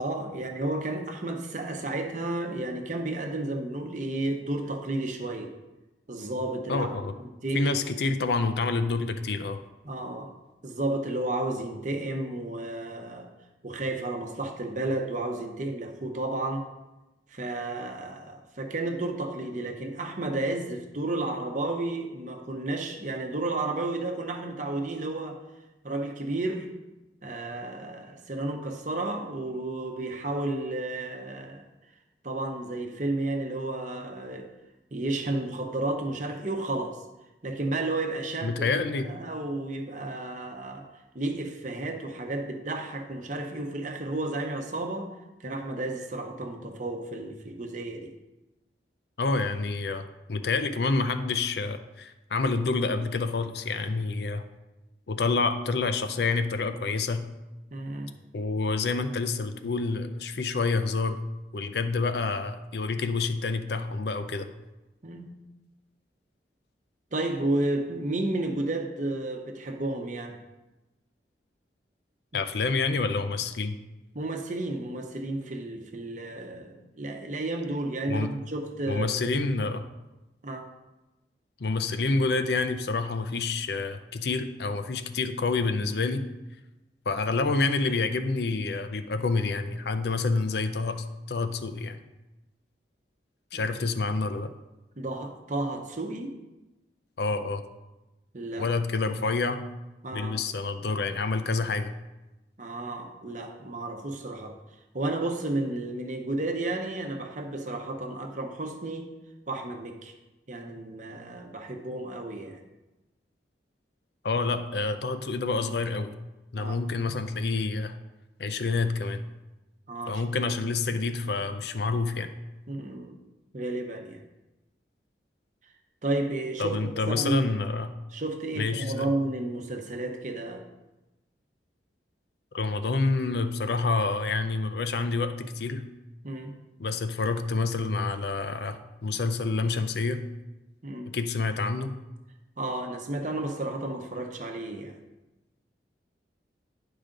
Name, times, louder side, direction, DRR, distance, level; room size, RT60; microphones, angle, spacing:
voice 1, 0.0-5.5 6.1-6.9 7.4-7.7 9.8-10.3 10.6-13.3 13.6-16.6 17.3-25.4 25.8-26.7 27.2-31.6 32.2-34.5 34.9-37.0 37.4-38.5 39.0-40.8 41.1-45.1 45.4-48.1 57.7-58.1 65.0-65.4 67.1-70.4 74.1-79.4 80.4-80.7 93.5-93.7 95.0-96.3 98.3-98.7 100.0-100.4 102.6-104.6 104.9-109.1 109.5-110.1 110.5-112.6 116.6-116.8 119.9-120.2 122.7-123.2 123.5-124.2 126.0-127.4 128.1-130.6 136.2-136.6 140.8-141.1 142.6-145.0, right 2 dB, 45° right, 4 dB, 0.9 m, -32 dB
voice 2, 6.7-7.1 7.5-9.6 38.4-39.1 49.2-54.4 55.1-57.2 58.3-61.2 61.5-64.5 72.3-73.8 78.1-78.3 78.9-79.8 81.6-86.3 87.1-92.0 93.5-94.5 97.2-97.6 98.6-99.6 100.1-101.9 114.2-116.2 116.5-118.0 118.4-119.2 120.1-122.3 126.6-127.9 128.6-129.1 132.5-135.8 136.8-140.2 141.1-141.9, left 3 dB, 65° left, 9 dB, 0.5 m, -28 dB
10.0 x 4.9 x 3.8 m, 1.0 s
head